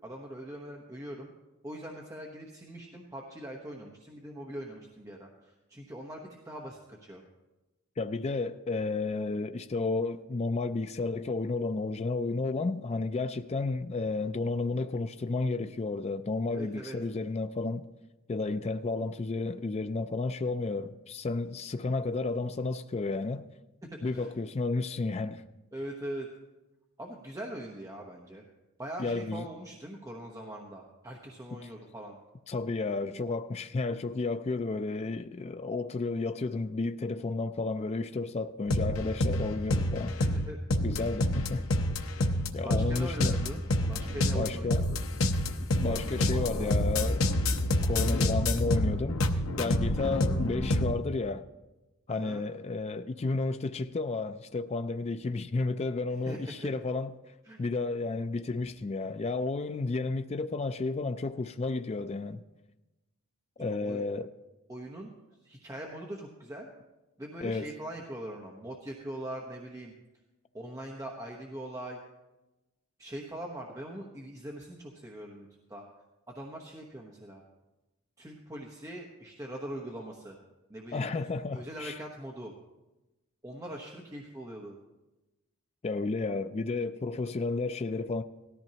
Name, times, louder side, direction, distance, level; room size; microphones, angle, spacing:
voice 1, 0.0-1.3 1.6-7.2 16.5-17.0 23.9-24.3 25.7-26.3 27.0-28.4 28.8-32.2 40.5-40.6 42.6-43.6 43.9-45.0 45.9-46.8 52.1-52.4 56.2-56.7 57.4-57.6 63.6-64.0 64.7-65.1 65.4-66.7 67.2-69.9 70.5-72.0 73.0-75.8 76.3-77.4 78.2-80.4 80.7-82.5 83.4-84.8, right 1 dB, 15° right, 1.0 m, -42 dB
voice 2, 8.0-17.9 18.3-23.4 24.0-25.4 29.0-29.5 31.5-31.6 32.5-40.2 40.8-41.7 42.5-43.4 44.3-44.9 45.8-47.3 47.8-49.2 49.6-51.4 52.1-57.1 57.6-62.4 63.6-64.3 67.4-67.7 80.9-82.0 85.8-88.2, left 3 dB, 30° left, 0.4 m, -32 dB
sound 1, 38.7-50.9, left 1 dB, 70° left, 0.8 m, -28 dB
18.0 x 13.5 x 2.8 m
head